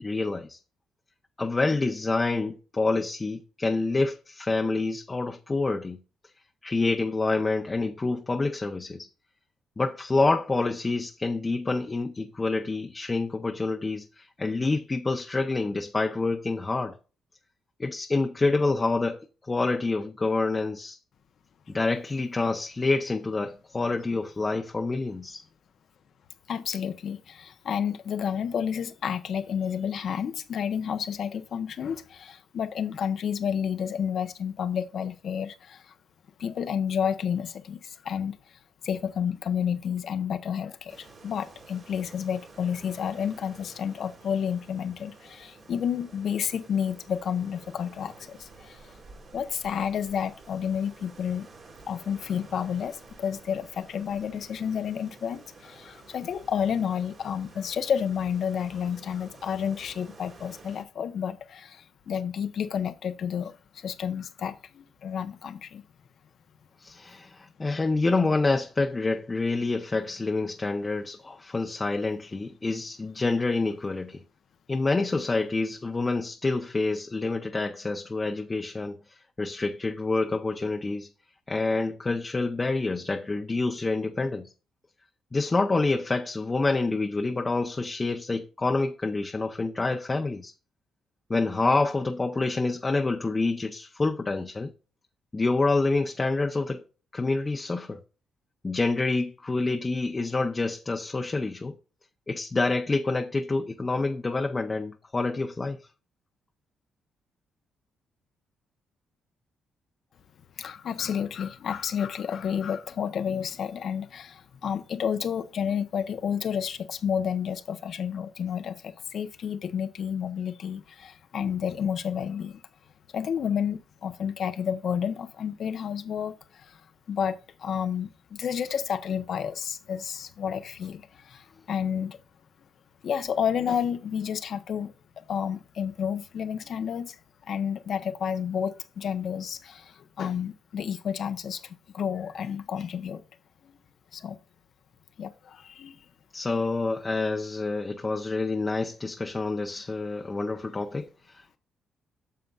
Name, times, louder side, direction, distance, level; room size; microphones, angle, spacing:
voice 1, 0.0-0.6 1.4-6.0 6.6-9.1 9.8-17.0 17.8-21.0 21.7-25.4 66.8-74.2 74.7-79.0 79.4-81.1 81.5-84.5 85.3-90.5 91.3-94.7 95.3-96.8 97.1-98.0 98.6-101.8 102.3-105.8 146.3-151.6, left 3 dB, 25° left, 0.8 m, -27 dB
voice 2, 26.5-35.9 36.4-38.3 38.8-48.9 49.3-51.5 51.9-65.8 110.6-122.6 123.1-126.8 127.1-132.2 133.0-143.2 143.6-143.8 144.1-144.4 145.2-146.0, left 8 dB, 60° left, 0.9 m, -30 dB
sound 1, 40.9-60.8, right 3 dB, 50° right, 2.3 m, -51 dB
9.3 x 6.7 x 2.5 m
cardioid pair, 90°, 0 cm